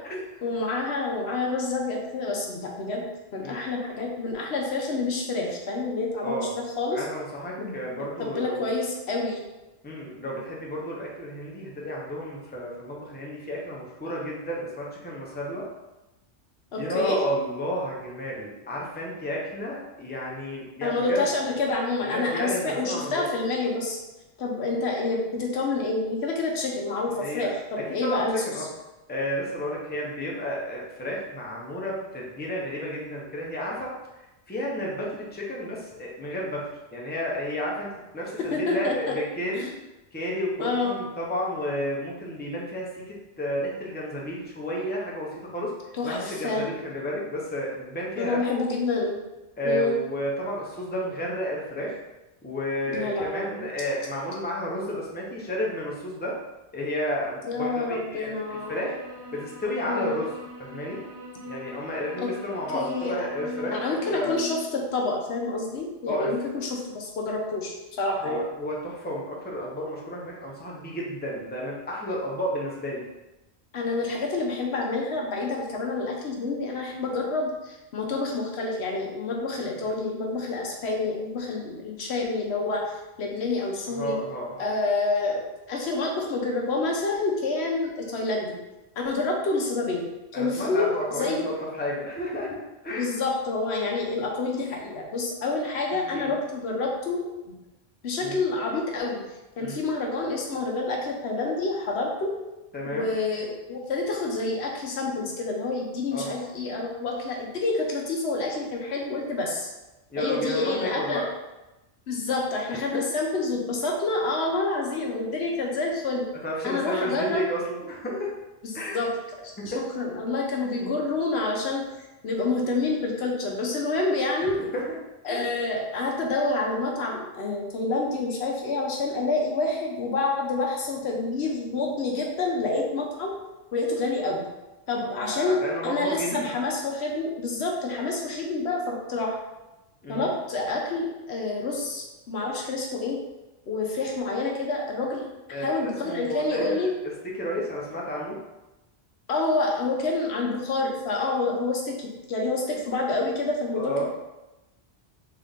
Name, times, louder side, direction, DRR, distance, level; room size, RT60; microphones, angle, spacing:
voice 1, 0.4-6.5 6.8-7.0 7.6-7.7 8.2-9.4 16.7-17.2 20.8-24.0 24.4-28.7 38.5-39.2 39.6-39.7 40.6-41.0 46.0-46.2 46.4-46.6 48.2-49.2 49.6-50.0 52.9-53.6 57.4-58.8 59.9-60.2 62.2-62.3 62.7-63.2 63.7-68.4 73.7-84.2 84.6-88.6 89.0-90.1 90.3-90.9 91.2-91.4 92.9-97.2 98.0-99.2 99.6-102.3 102.8-109.7 110.2-111.2 112.1-116.2 116.6-117.4 118.9-119.1 119.4-119.5 120.0-121.8 122.2-124.6 125.2-133.3 133.7-134.4 134.9-139.4 140.1-143.2 143.7-145.2 145.6-146.9 149.3-153.9, left 3 dB, 80° left, 1 dB, 1.0 m, -28 dB
voice 2, 6.2-6.6 6.9-8.6 9.8-15.6 16.8-21.2 22.0-23.3 27.2-27.5 27.9-28.6 29.1-39.7 40.1-45.7 46.0-48.4 49.6-52.0 52.4-56.3 56.7-59.0 59.3-60.3 60.6-61.0 61.5-63.8 64.1-64.3 66.1-66.3 68.2-73.0 79.8-80.0 83.9-84.6 90.3-93.1 95.9-96.4 98.2-98.4 99.6-99.8 102.7-103.1 106.1-106.3 110.1-111.3 112.6-112.8 116.4-118.3 118.7-119.0 119.7-119.8 124.4-124.8 125.3-125.4 135.1-136.6 140.0-140.3 145.5-146.8 147.3-148.4 153.7-154.0, equal, 10° left, -3 dB, 0.7 m, -32 dB
sound 1, 58.4-64.6, left 1 dB, 60° right, 1.6 m, -41 dB
3.9 x 3.4 x 3.6 m, 1.0 s
omnidirectional pair, 1.1 m